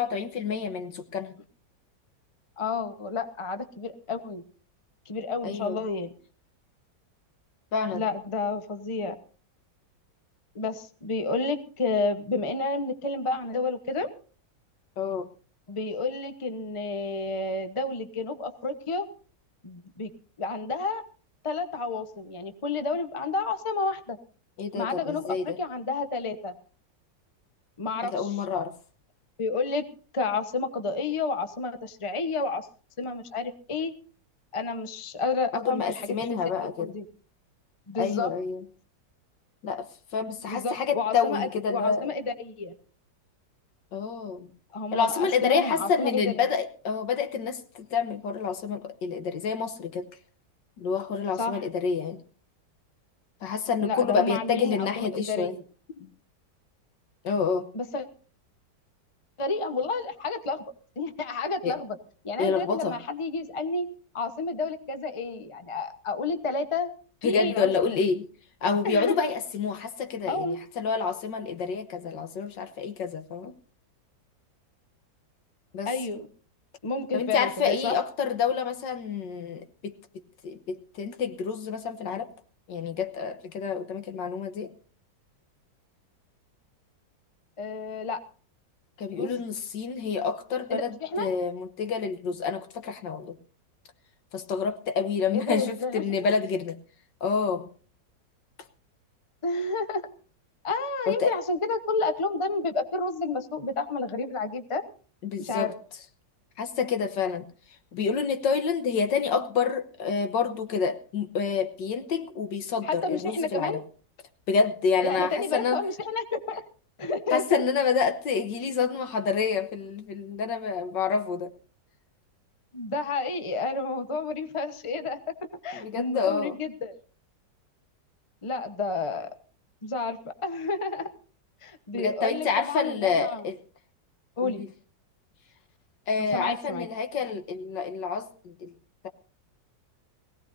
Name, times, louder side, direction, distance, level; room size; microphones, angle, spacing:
voice 1, 0.0-1.3 5.4-5.8 7.7-8.0 15.0-15.3 24.6-25.6 28.1-28.7 35.5-36.9 38.0-38.6 39.6-39.9 40.1-42.1 43.9-44.5 44.9-50.1 50.8-52.2 53.4-55.5 56.0-56.1 57.2-57.7 61.6-61.8 62.4-63.0 67.2-68.3 68.6-73.5 75.7-75.9 77.1-79.9 80.4-82.3 82.7-84.7 89.0-93.4 94.3-96.8 97.2-97.7 101.1-101.3 105.2-105.7 106.6-107.5 107.9-113.8 114.5-115.8 117.3-121.5 125.7-126.6 131.9-133.6 134.4-134.7 136.1-138.7, left 6 dB, 75° left, 1.8 m, -28 dB
voice 2, 2.6-4.4 5.1-6.1 7.9-9.1 10.5-14.1 15.7-19.1 19.6-20.1 20.4-21.0 21.4-24.2 24.7-26.5 27.8-28.3 29.4-29.8 30.1-32.7 33.0-33.9 34.5-36.1 36.8-37.0 37.9-38.3 40.5-42.7 44.7-46.3 51.4-51.6 53.8-55.6 57.7-58.0 59.4-60.6 61.0-62.0 62.2-63.9 64.1-66.9 67.2-68.0 68.8-69.1 70.3-70.6 75.8-76.3 76.8-78.0 87.6-88.2 89.1-89.4 90.7-91.3 95.3-96.3 99.4-100.0 100.6-104.8 105.4-105.7 112.8-113.8 115.0-116.6 117.0-117.6 122.7-125.3 125.6-126.9 128.4-129.3 129.8-131.1 131.6-133.4 134.4-134.6 136.3-136.9, left 3 dB, 20° left, 0.9 m, -30 dB
21.5 x 17.0 x 2.7 m
omnidirectional pair, 2.0 m